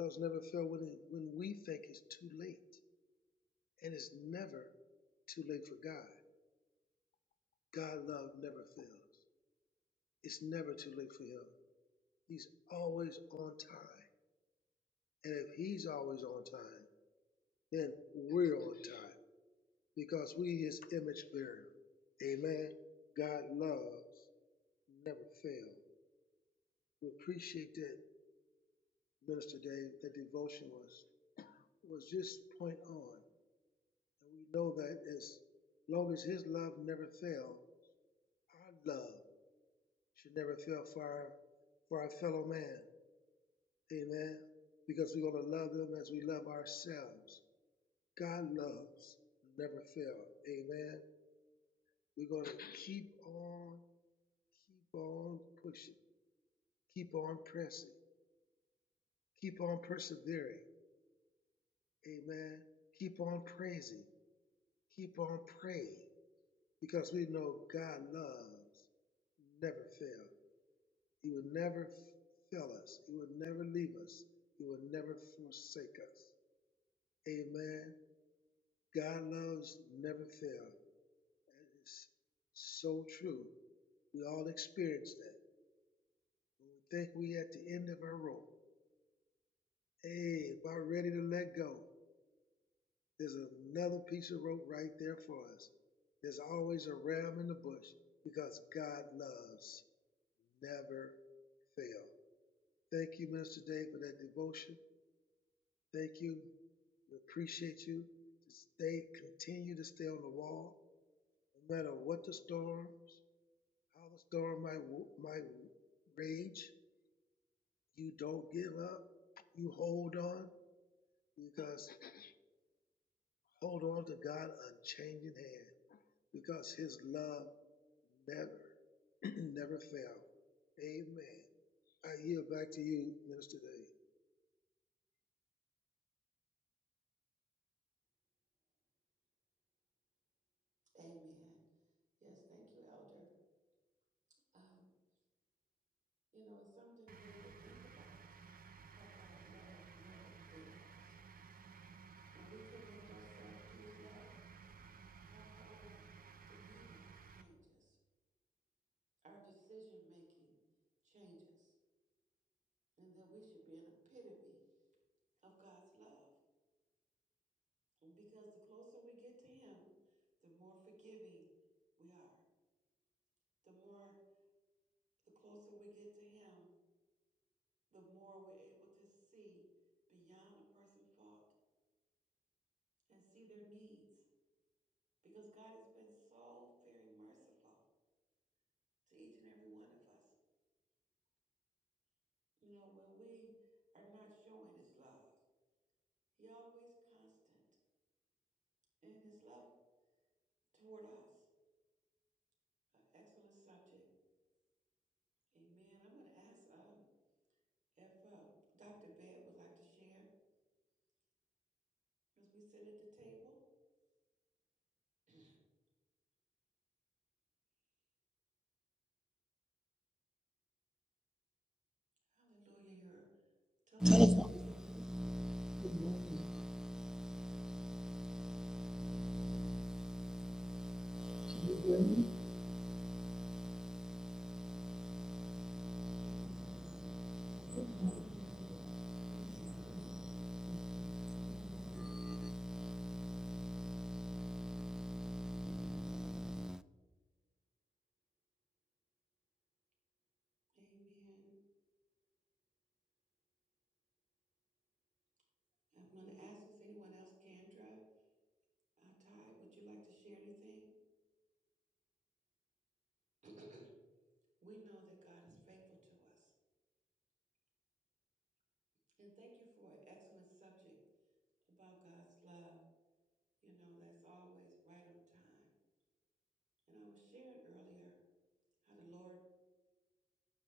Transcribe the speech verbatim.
Those never fail when, it, when we think it's too late. And it's never too late for God. God's love never fails. It's never too late for him. He's always on time. And if he's always on time, then we're on time. Because we his image bearer. Amen. God loves never fails. We appreciate that, Minister Dave. That devotion was was just point on. And we know that as long as his love never fails, our love should never fail for our, for our fellow man. Amen. Because we're going to love them as we love ourselves. God loves never fail. Amen. We're going to keep on, keep on pushing. Keep on pressing. Keep on persevering. Amen. Keep on praising. Keep on praying. Because we know God loves never fail. He will never fail us. He will never leave us. He will never forsake us. Amen. God loves never fail. That is so true. We all experience that. Think we at the end of our rope. Hey, about ready to let go. There's another piece of rope right there for us. There's always a ram in the bush because God loves never fail. Thank you, Minister Dave, for that devotion. Thank you. We appreciate you. To stay, continue to stay on the wall, no matter what the storms, how the storm might might rage. You don't give up. You hold on, because hold on to God's unchanging hand, because his love never, never fail. Amen. I yield back to you, Minister Dave. Amen. Yes, thank you, Elder. Um, you know, it's something to really think about. How God love never fails. When we commit ourselves to his love, our power to believe changes. Our decision making changes. And that we should be an epitome of God's love. And because the closer we get to him, the more forgiving we are. The more, the closer we get to him, the more we're able to see beyond a person's fault and see their needs. Because God has been so very merciful to each and every one of us. You know, when we are not showing his love, he always constant in his love toward us. An excellent subject. Amen. I'm going to ask um, if uh, Doctor Baird would like to share as we sit at the table. Hallelujah. Your telephone. Can you hear me? Amen. I'm going to ask if anyone else, Kendra, uh, Ty, would you like to share anything? We know that God is faithful to us. And thank you for an excellent subject about God's love. You know, that's always right on time. And I was sharing earlier how the Lord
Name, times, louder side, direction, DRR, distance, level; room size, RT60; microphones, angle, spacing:
voice 1, 0.0-2.6 3.8-4.7 5.3-6.2 7.7-9.0 10.2-11.5 12.3-14.1 15.2-16.9 17.7-19.2 20.0-21.7 22.2-22.7 23.2-24.2 24.9-25.8 27.0-28.0 29.2-31.0 31.4-33.2 34.2-35.4 35.9-37.6 38.5-39.2 40.2-41.3 41.9-42.9 43.9-44.4 44.9-47.4 48.2-49.1 49.4-51.0 52.2-53.8 54.7-55.9 57.0-57.9 59.4-60.6 62.0-62.6 62.9-64.1 64.9-66.0 66.8-68.6 69.4-70.3 71.2-72.1 72.5-74.2 74.6-76.3 77.3-77.9 78.9-80.7 81.5-82.1 82.6-83.5 84.1-85.4 86.6-88.4 90.0-91.8 93.2-95.7 96.2-97.9 98.2-99.8 100.6-101.1 101.8-102.1 102.9-104.8 105.9-106.5 107.1-108.1 108.5-110.7 111.5-113.2 113.9-115.7 116.1-116.7 118.0-119.0 119.5-120.5 121.4-122.3 123.6-126.0 126.3-127.5 128.3-128.7 129.2-130.2 130.8-131.4 132.0-133.9, left 7 dB, 85° left, 15 dB, 0.6 m, -44 dB
voice 2, 140.9-141.6 142.2-143.3 144.5-144.9 146.3-148.2 148.9-151.2 152.3-154.3 155.3-156.0 156.5-157.0 157.3-158.0 159.2-160.5 161.0-161.8 163.0-164.6 165.4-166.3 168.0-171.4 172.0-172.4 173.6-174.2 175.2-176.7 177.9-179.6 180.1-181.4 183.1-184.2 185.2-187.8 189.1-190.3 192.6-195.3 196.4-197.6 199.0-199.6 200.7-201.5 202.9-204.1 205.5-207.0 208.0-210.3 212.4-213.6 215.3-215.6 222.3-223.5 223.9-224.9 236.2-236.9 237.4-238.6 239.2-240.1 241.3-242.1 250.7-251.5 255.9-258.3 259.0-260.9 263.4-263.9 264.6-266.5 269.2-271.0 271.7-272.8 273.6-275.7 276.9-278.2 278.8-279.4, right 1 dB, 55° right, -2 dB, 3.6 m, -60 dB
sound 1, 147.1-157.4, right 5 dB, 75° right, 0.9 m, -57 dB
voice 3, 224.0-246.8, equal, 5° right, 14 dB, 0.4 m, -39 dB
11.5 x 9.7 x 3.5 m, 1.2 s
wide cardioid pair, 120°, 15 cm